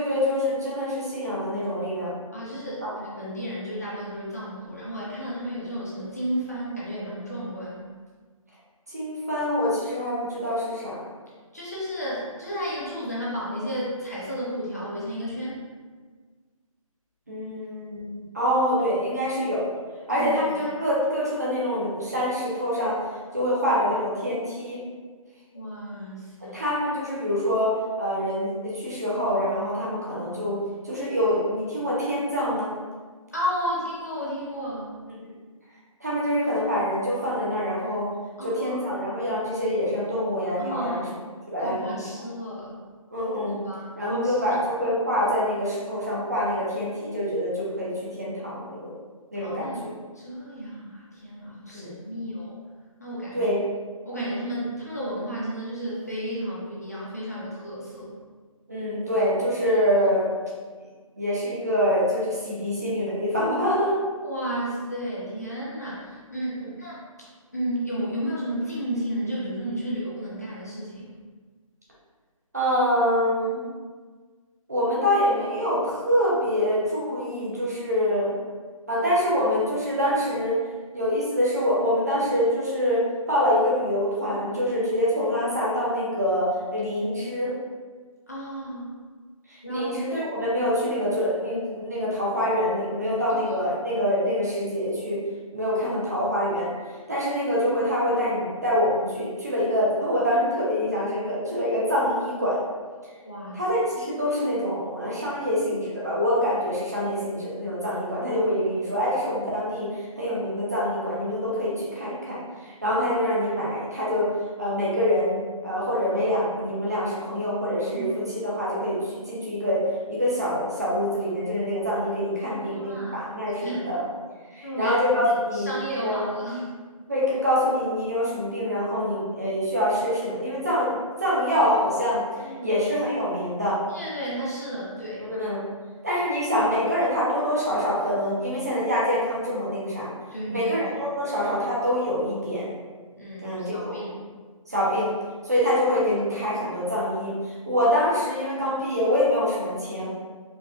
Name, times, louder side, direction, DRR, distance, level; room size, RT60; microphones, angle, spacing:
voice 1, 0.0-2.1 2.8-2.9 8.9-11.0 17.3-19.6 20.1-23.0 23.3-24.8 26.4-32.7 35.1-35.2 36.0-38.1 38.4-41.0 41.5-42.1 43.1-43.6 44.0-48.9 49.3-49.7 51.7-51.9 53.3-53.6 58.7-60.3 61.2-64.0 66.5-66.7 72.5-73.6 74.7-78.3 78.9-80.6 80.9-87.5 89.5-95.2 95.5-96.7 97.1-102.6 103.5-114.3 114.6-119.8 120.1-124.0 124.5-125.7 126.0-126.3 127.1-133.8 135.2-135.6 136.0-140.1 140.5-142.7 143.4-144.0 144.7-145.1 145.4-147.4 147.7-150.1, equal, 30° right, -7 dB, 0.7 m, -25 dB
voice 2, 2.3-7.8 11.5-15.6 20.1-20.4 25.5-26.6 33.3-34.9 38.4-38.8 40.6-41.1 41.6-42.8 43.6-44.4 49.4-49.9 50.1-52.6 53.0-53.4 54.0-58.1 64.2-67.0 67.5-71.1 88.3-88.9 89.6-90.0 93.4-93.5 103.2-103.6 117.9-118.1 122.7-123.2 123.6-123.8 124.6-126.7 132.4-132.8 133.9-135.3 140.3-141.0 143.1-144.2, equal, 30° left, -7 dB, 0.6 m, -32 dB
4.5 x 2.4 x 2.7 m, 1.5 s
figure-of-eight pair, 175°, 18 cm